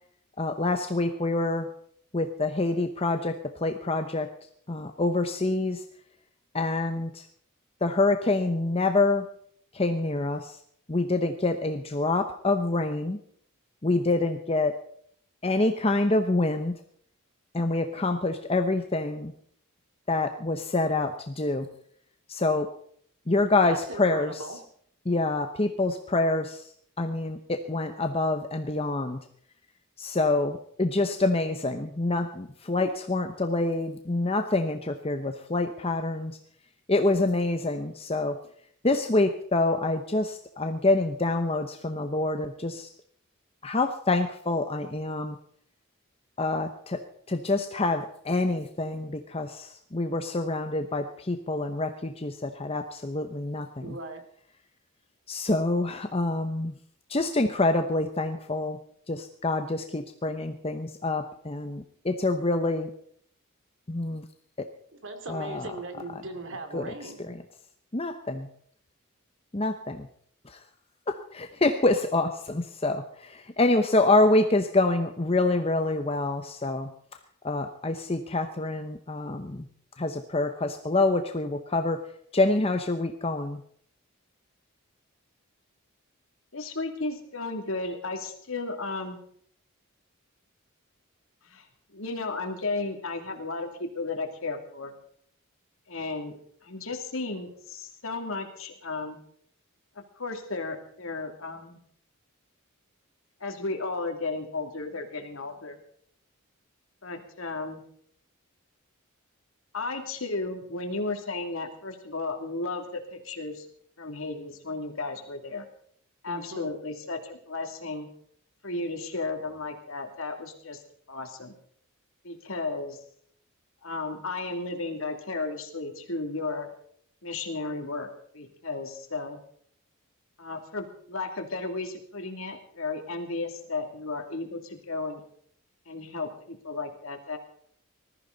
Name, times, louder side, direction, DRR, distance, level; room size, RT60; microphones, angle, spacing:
voice 1, 0.4-1.7 2.1-4.3 4.7-5.8 6.5-7.3 7.8-9.3 9.7-10.6 10.9-13.2 13.8-14.9 15.4-16.8 17.5-19.3 20.1-21.7 22.3-22.8 23.3-24.4 25.1-26.7 27.0-29.2 30.0-36.4 36.9-38.4 38.8-42.9 43.6-45.4 46.4-54.0 55.3-56.7 57.1-58.8 59.1-62.9 63.9-64.3 64.6-64.7 65.3-65.7 66.7-66.9 67.2-67.4 67.9-68.5 69.5-70.1 70.4-70.6 71.1-76.9 77.4-79.7 80.0-83.6, left 2 dB, 25° left, 7 dB, 0.9 m, -26 dB
voice 2, 23.6-24.6 53.8-54.2 65.0-67.3 116.3-116.7, right 2 dB, 60° right, 7 dB, 2.5 m, -39 dB
voice 3, 86.5-89.2 91.4-91.7 91.9-94.9 95.9-99.2 99.9-101.8 103.4-105.8 107.0-107.8 109.7-113.7 114.0-115.7 116.2-118.1 118.6-120.8 121.1-121.6 122.2-123.0 123.8-126.7 127.2-128.1 128.3-129.4 130.4-135.2 135.9-137.4, left 3 dB, 65° left, 4 dB, 2.8 m, -34 dB
20.0 x 14.0 x 4.0 m, 0.62 s
head